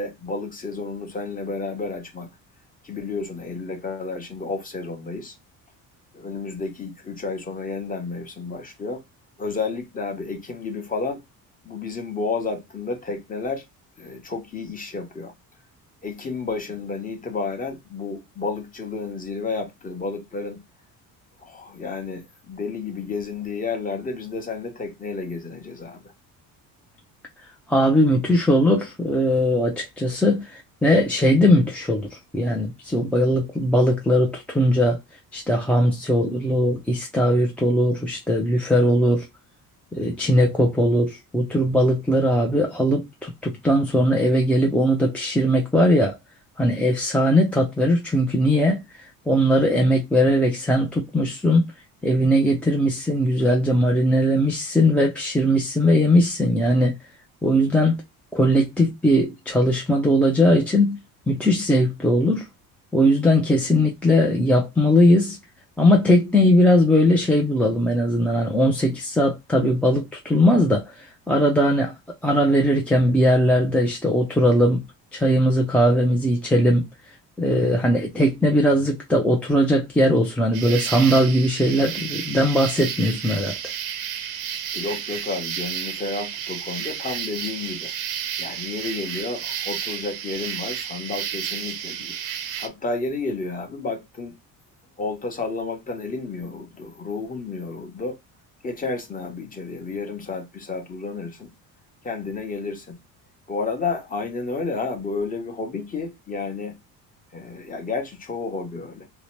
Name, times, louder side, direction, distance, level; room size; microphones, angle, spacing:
voice 1, 0.0-2.3 2.8-5.4 6.1-9.0 9.4-11.2 11.6-13.6 14.0-15.3 16.0-20.6 21.4-26.0 84.7-87.9 88.4-92.2 92.6-94.4 95.0-98.2 98.6-101.5 102.0-103.0 103.5-106.7 107.3-109.1, left 4 dB, 20° left, 0.7 m, -31 dB
voice 2, 27.7-35.0 35.3-39.3 39.9-46.2 46.6-48.8 49.3-51.7 52.0-57.0 57.4-58.0 58.3-61.0 61.3-62.5 62.9-65.4 65.8-71.9 72.2-74.8 75.1-76.8 77.4-83.5, equal, 5° left, 0.3 m, -19 dB
sound 1, 80.5-92.7, right 9 dB, 90° right, 0.7 m, -31 dB
2.8 x 2.1 x 3.1 m
cardioid pair, 130°, 37 cm